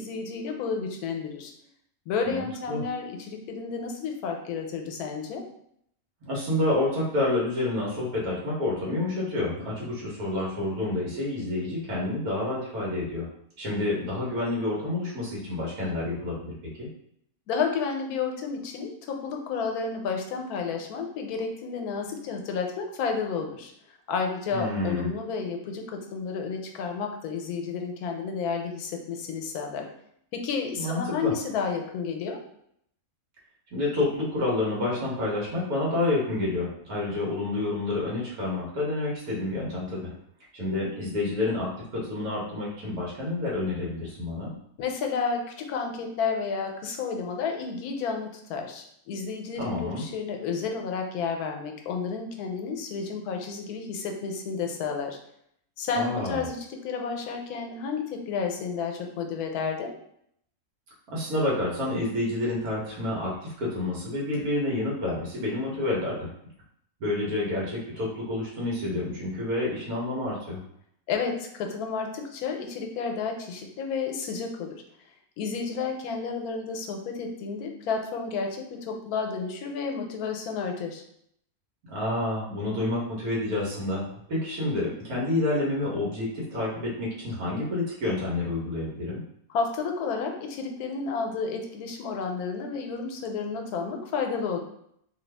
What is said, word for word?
İzleyiciyle bağı güçlendirir. Böyle Mantıklı. yöntemler içeriklerinde nasıl bir fark yaratırdı sence? Aslında ortak değerler üzerinden sohbet açmak ortamı yumuşatıyor. Açık uçlu sorular sorduğumda ise izleyici kendini daha rahat ifade ediyor. Şimdi daha güvenli bir ortam oluşması için başka neler yapılabilir peki? Daha güvenli bir ortam için topluluk kurallarını baştan paylaşmak ve gerektiğinde nazikçe hatırlatmak faydalı olur. Ayrıca Hmm, olumlu ve yapıcı katılımları öne çıkarmak da izleyicilerin kendini değerli hissetmesini sağlar. Peki sana mantıklı. hangisi daha yakın geliyor? Şimdi topluluk kurallarını baştan paylaşmak bana daha yakın geliyor. Ayrıca olumlu yorumları öne çıkarmak da denemek istediğim bir yöntem tabii. Şimdi izleyicilerin aktif katılımını arttırmak için başka neler önerebilirsin bana? Mesela küçük anketler veya kısa oylamalar ilgiyi canlı tutar. İzleyicilerin Tamam. görüşlerine özel olarak yer vermek, onların kendini sürecin parçası gibi hissetmesini de sağlar. Sen bu Aa. tarz içeriklere başlarken hangi tepkiler seni daha çok motive ederdi? Aslına bakarsan izleyicilerin tartışmaya aktif katılması ve birbirine yanıt vermesi beni motive ederdi. Böylece gerçek bir topluluk oluştuğunu hissediyorum çünkü ve işin anlamı artıyor. Evet, katılım arttıkça içerikler daha çeşitli ve sıcak olur. İzleyiciler kendi aralarında sohbet ettiğinde platform gerçek bir topluluğa dönüşür ve motivasyon artar. Aa, bunu duymak motive edici aslında. Peki şimdi kendi ilerlememi objektif takip etmek için hangi pratik yöntemleri uygulayabilirim? Haftalık olarak içeriklerinin aldığı etkileşim oranlarını ve yorum sayılarını not almak faydalı olur.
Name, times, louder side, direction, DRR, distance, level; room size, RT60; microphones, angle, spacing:
voice 1, 0.0-1.5 2.1-5.5 17.5-29.9 30.3-32.4 44.8-55.2 55.8-59.9 71.1-74.7 75.4-81.0 89.5-94.6, left 5 dB, 85° left, 3 dB, 1.1 m, -31 dB
voice 2, 2.3-2.8 6.2-13.3 13.6-16.9 24.5-25.1 30.8-31.3 33.7-40.1 40.5-44.5 49.6-50.0 55.9-56.4 61.1-66.3 67.0-70.6 81.9-89.2, left 2 dB, 80° right, -5 dB, 1.5 m, -29 dB
3.1 x 2.3 x 3.3 m, 0.71 s
omnidirectional pair, 1.5 m